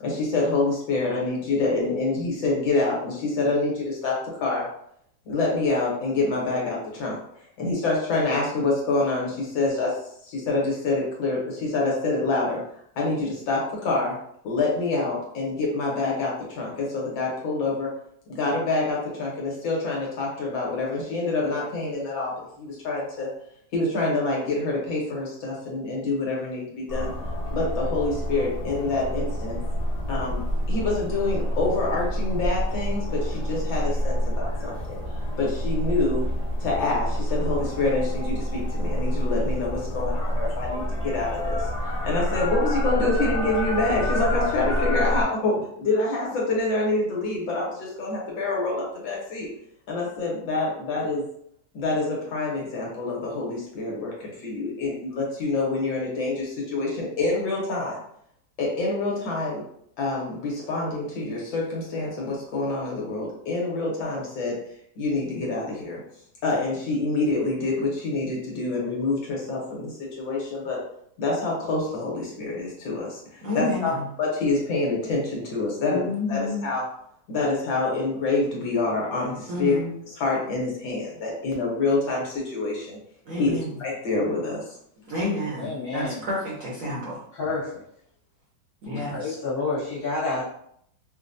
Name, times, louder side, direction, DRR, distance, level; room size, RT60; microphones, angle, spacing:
voice 1, 0.0-4.7 5.3-7.2 7.6-12.6 13.0-14.2 14.4-17.9 18.3-23.3 23.7-27.1 27.5-29.6 30.1-30.4 30.7-35.0 35.4-36.3 36.6-49.5 49.9-51.3 51.7-58.0 58.6-59.6 60.0-64.6 65.0-66.0 66.4-70.8 71.2-73.9 74.2-76.8 77.3-79.8 80.2-83.0 83.4-83.5 83.8-84.6, left 3 dB, 75° left, -3 dB, 1.8 m, -26 dB
sound 1, 26.9-45.3, equal, ahead, 0.9 m, -27 dB
voice 2, 73.4-74.1 75.9-76.6 79.5-79.9 83.2-83.7 85.1-87.2 88.8-89.4, left 1 dB, 50° right, -6 dB, 1.1 m, -30 dB
voice 3, 85.6-86.2 87.3-87.7 88.8-90.4, left 3 dB, 50° left, -9 dB, 2.0 m, -29 dB
5.1 x 2.2 x 2.6 m, 0.69 s
omnidirectional pair, 2.2 m